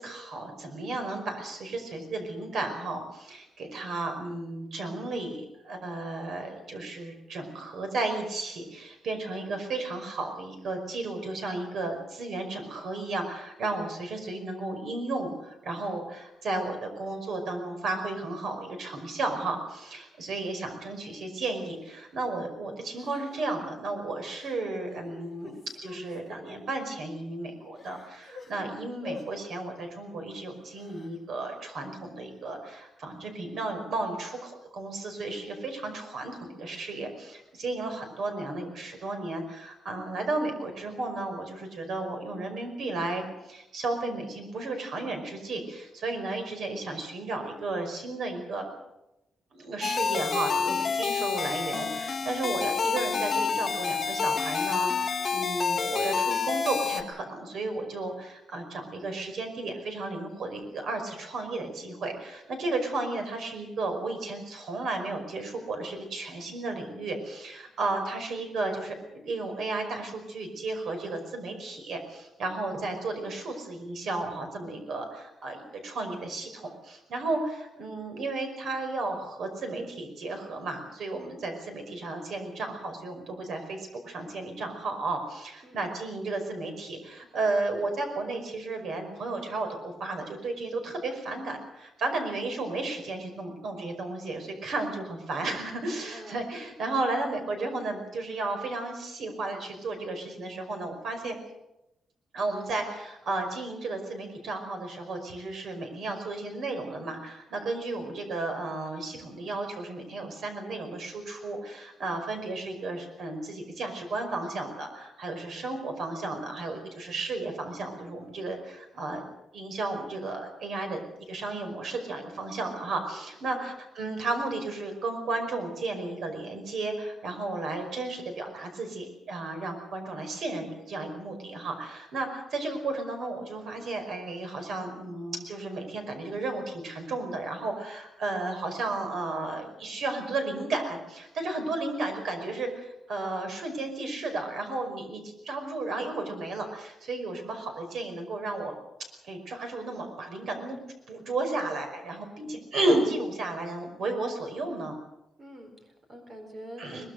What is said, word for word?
考怎么样能把随时随地的灵感哈，给它嗯整理，呃，就是整合在一起，变成一个非常好的一个记录，就像一个资源整合一样，让我随时随地能够应用，然后在我的工作当中发挥很好的一个成效哈。所以也想争取一些建议。那我我的情况是这样的，那我是嗯，就是两年半前移民美国的。那移民美国前，我在中国一直有经营一个传统的一个纺织品贸易贸易出口的公司，所以是一个非常传统的一个事业，经营了很多年了，有十多年。嗯，来到美国之后呢，我就是觉得我用人民币来消费美金不是个长远之计，所以呢，一直也想寻找一个新的一个一个事业哈，一个资金收入来源。但是我要一个人在这里照顾两个小孩呢，嗯，我要出去工作不太可能，所以我就啊、呃找了一个时间地点非常灵活的一个二次创业的机会。那这个创业它是一个我以前从来没有接触过的，是一个全新的领域。呃，它是一个就是利用 A I 大数据结合这个自媒体，然后再做这个数字营销哈、这么一个呃一个创业的系统。然后嗯，因为它要和自媒体结合嘛，所以我们在自媒体上建立账号，所以我们都会在 Facebook 上建立账号啊。那经营这个自媒体，呃，我在国内其实连朋友圈我都不发的，就对这些都特别反感。反感的原因是我没时间去弄弄这些东西，所以看了就很烦。对，然后来到美国之后呢，就是要非常细化的去做这个事情的时候呢，我发现。然后我们在呃经营这个自媒体账号的时候，其实是每天要做一些内容的嘛。那根据我们这个呃系统的要求，是每天有三个内容的输出，呃，分别是一个嗯自己的价值观方向的，还有是生活方向的，还有一个就是事业方向，就是我们这个呃营销我们这个 A I 的一个商业模式这样一个方向的哈。那嗯，它目的就是跟观众建立一个连接，然后来真实的表达自己啊、让观众来信任你这样一个目的哈。那在这个过程当中，我就发现，哎，好像嗯，就是每天感觉这个任务挺沉重的，然后呃，好像呃需要很多的灵感，但是很多灵感就感觉是。呃，瞬间即逝的，然后你你抓不住，然后一会儿就没了。所以有什么好的建议能够让我哎抓住那么把灵感能捕捉下来，然后并且记录下来，能为我所用呢？嗯，呃，感觉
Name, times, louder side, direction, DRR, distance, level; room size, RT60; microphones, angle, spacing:
voice 1, 0.0-48.7 49.5-101.4 102.3-119.2 119.5-121.0 121.3-148.7 149.2-150.8 151.1-155.0 156.8-157.1, right 2 dB, 65° right, 5 dB, 5.3 m, -33 dB
Crying sobbing, 21.1-21.2 21.7-21.9 22.9-23.6 24.2-24.5 24.9-26.6 27.2-27.3 27.6-28.5 29.0-29.3 30.6-31.1, left 4 dB, ahead, 6.9 m, -46 dB
sound 1, 49.8-57.0, left 5 dB, 25° left, 2.1 m, -28 dB
voice 2, 96.1-96.4 123.5-123.7 155.4-157.0, equal, 35° right, 5 dB, 4.2 m, -46 dB
22.5 x 21.0 x 6.7 m, 0.92 s
wide cardioid pair, 155°, 0 cm